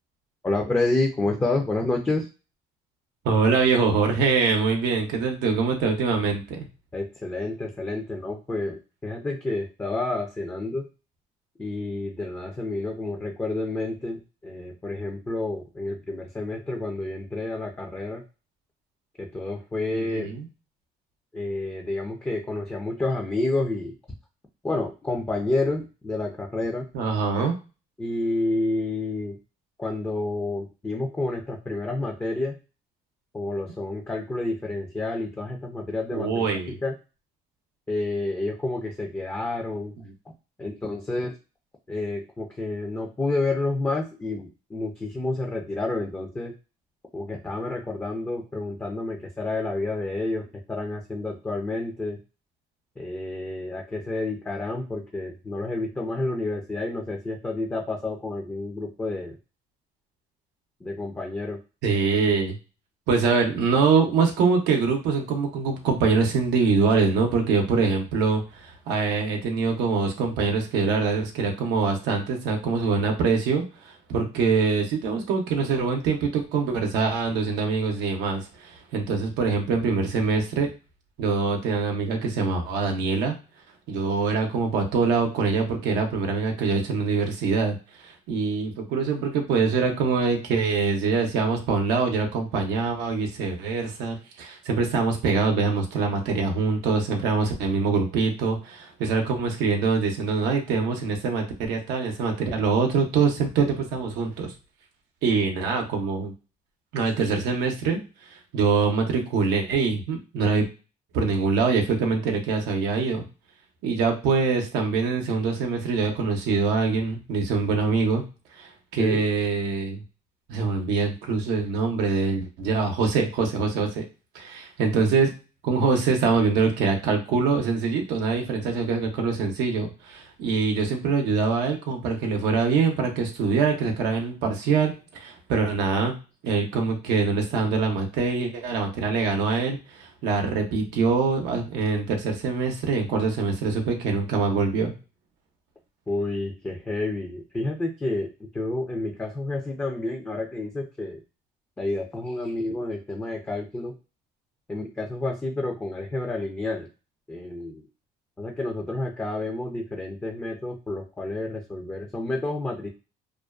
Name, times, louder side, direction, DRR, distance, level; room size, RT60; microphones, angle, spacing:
voice 1, 0.4-2.3 6.9-10.9 11.6-18.2 19.2-20.3 21.3-24.0 24.6-26.9 28.0-29.4 29.8-32.6 33.3-36.9 37.9-39.9 40.6-41.4 41.9-46.5 47.1-52.2 53.0-59.4 60.8-61.6 119.0-119.2 146.1-151.2 151.8-153.9 154.7-156.9 157.3-157.9 158.4-162.9, left 2 dB, 10° left, 1 dB, 0.4 m, -29 dB
voice 2, 3.2-6.7 19.9-20.5 26.9-27.5 36.1-36.7 61.8-62.5 63.1-80.7 81.2-83.4 83.9-87.8 88.0-104.5 105.2-106.3 106.9-108.0 108.3-110.7 111.1-113.2 113.8-118.2 118.6-120.0 120.5-124.0 124.3-125.3 125.6-136.1 136.4-144.9, right 4 dB, 85° right, 2 dB, 0.6 m, -24 dB
2.4 x 2.2 x 2.3 m, 0.32 s
cardioid pair, 110°, 17 cm